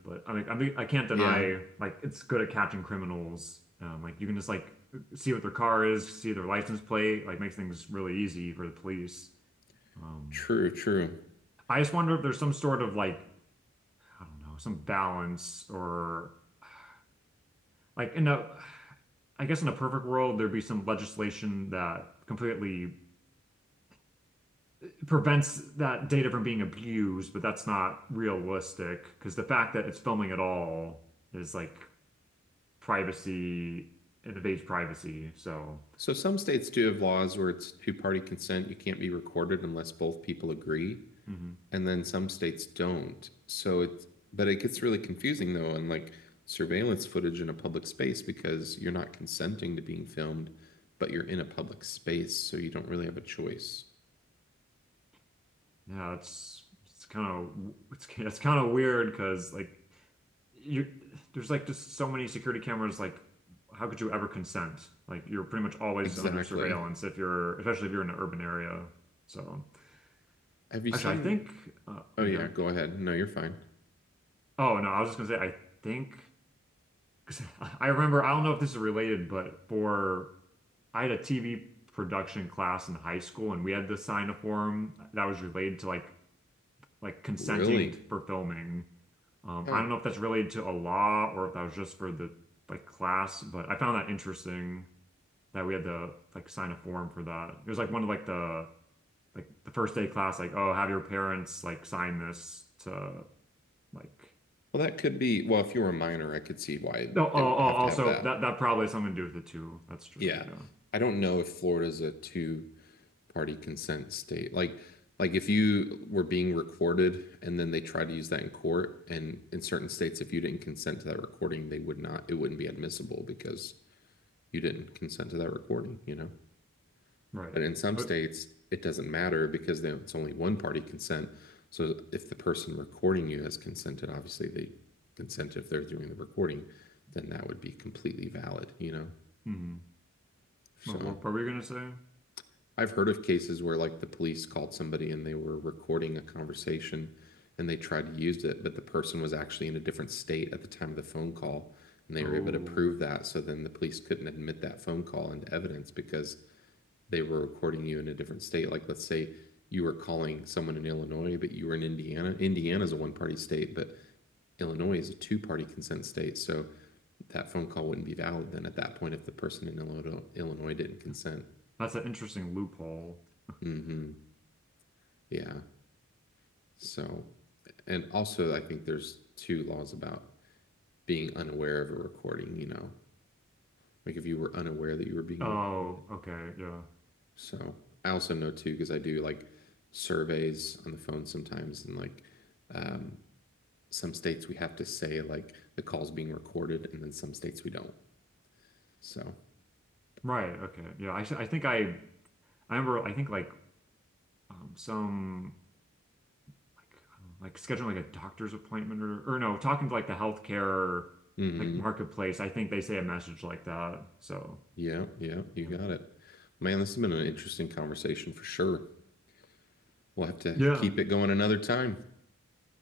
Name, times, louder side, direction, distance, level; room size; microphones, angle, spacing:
voice 1, 0.0-9.3 10.0-10.4 11.7-13.2 14.1-16.3 16.6-17.0 18.0-18.9 19.4-22.9 24.8-31.0 31.3-31.9 32.8-33.8 34.2-35.8 41.3-41.6 55.9-56.6 57.1-57.7 58.0-59.7 60.6-63.2 63.7-68.9 69.3-69.6 70.9-71.4 71.9-72.5 74.6-76.3 77.3-80.3 80.9-81.6 81.9-86.1 87.0-88.8 89.4-92.3 92.7-94.9 95.5-98.7 99.3-103.3 103.9-104.3 107.1-110.7 127.3-127.6 127.9-128.1 139.5-139.8 140.9-142.0 152.2-152.9 171.8-173.2 173.5-173.6 185.4-186.9 200.2-202.0 202.7-203.5 204.5-205.5 207.2-211.1 211.6-214.6 215.6-215.8 220.5-220.9, equal, 5° right, 0.5 m, -33 dB
voice 2, 1.1-1.5 10.3-11.2 36.0-41.0 41.7-43.2 43.5-43.9 44.3-46.2 46.5-50.5 51.0-53.8 66.0-66.8 70.7-71.3 72.2-73.6 87.4-87.9 89.6-89.8 104.7-107.5 107.8-108.2 110.2-110.5 110.9-112.6 113.3-114.9 115.2-123.7 124.5-126.3 127.5-128.4 128.7-134.7 135.2-136.6 137.2-139.1 140.8-141.2 142.8-147.1 147.6-151.6 152.1-156.3 157.1-159.3 159.7-163.9 164.6-166.7 167.3-171.4 173.6-174.1 175.3-175.6 176.8-177.2 177.9-180.2 181.1-182.9 184.1-185.6 185.8-185.9 187.4-187.7 188.0-189.4 189.9-192.1 192.7-193.1 193.9-195.4 195.9-197.9 199.0-199.3 211.4-211.8 214.8-218.8 220.2-222.0, left 3 dB, 40° left, 0.7 m, -33 dB
15.5 x 14.0 x 5.0 m
head